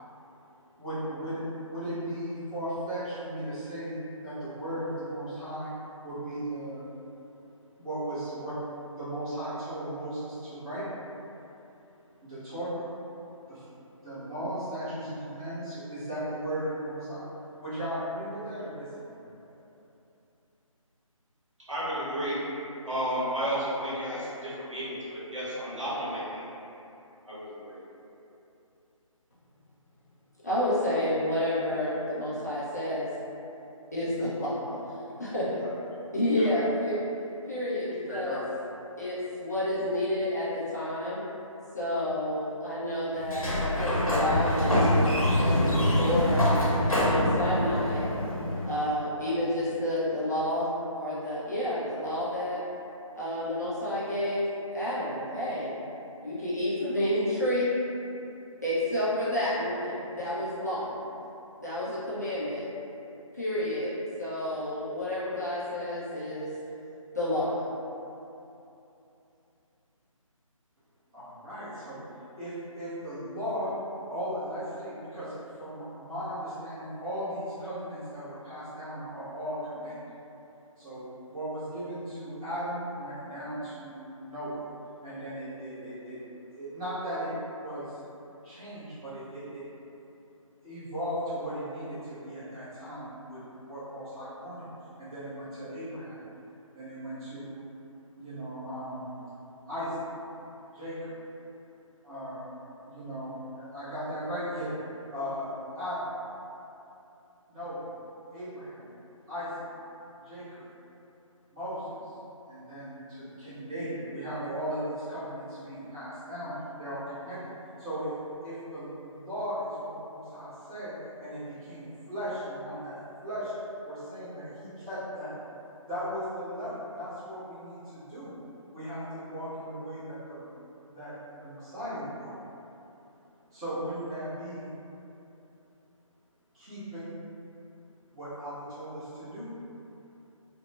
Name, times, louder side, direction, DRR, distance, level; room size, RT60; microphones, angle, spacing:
voice 1, 0.8-4.0 4.2-5.7 6.0-6.8 7.8-8.6 8.9-10.8 12.2-12.8 13.5-13.6 14.0-17.2 17.6-19.3 19.5-19.6 71.1-72.0 72.4-73.7 74.1-79.9 80.8-84.6 85.0-86.2 86.5-88.0 88.4-89.6 90.6-94.7 95.0-96.2 96.7-97.5 98.2-99.2 99.7-100.1 100.7-101.2 102.0-102.5 102.8-104.7 105.1-106.0 107.5-107.9 108.3-108.9 109.3-109.7 110.2-110.7 111.5-112.1 112.5-118.1 118.4-120.9 121.2-123.5 123.8-125.3 125.9-128.3 128.7-130.4 130.9-132.3 133.5-134.7 136.5-137.2 138.1-139.5, equal, 10° right, -18 dB, 0.6 m, -37 dB
voice 2, 21.7-22.4 22.8-26.4 27.2-27.8 35.6-35.7 36.4-36.5 38.1-38.4, equal, 60° right, -9 dB, 0.9 m, -33 dB
voice 3, 30.4-33.1 33.9-34.8 35.2-35.5 36.1-37.0 37.5-38.4 39.0-41.2 41.7-44.8 45.4-46.5 47.0-48.1 48.7-52.6 53.1-54.5 54.7-55.7 56.2-57.7 58.6-61.0 61.6-62.6 63.3-63.9 64.2-66.5 67.1-67.6, left 1 dB, 30° left, -11 dB, 0.4 m, -30 dB
Sliding door, 43.2-48.9, left 1 dB, 85° left, 0.8 m, -25 dB
3.1 x 2.0 x 2.2 m, 2.8 s
figure-of-eight pair, 155°, 18 cm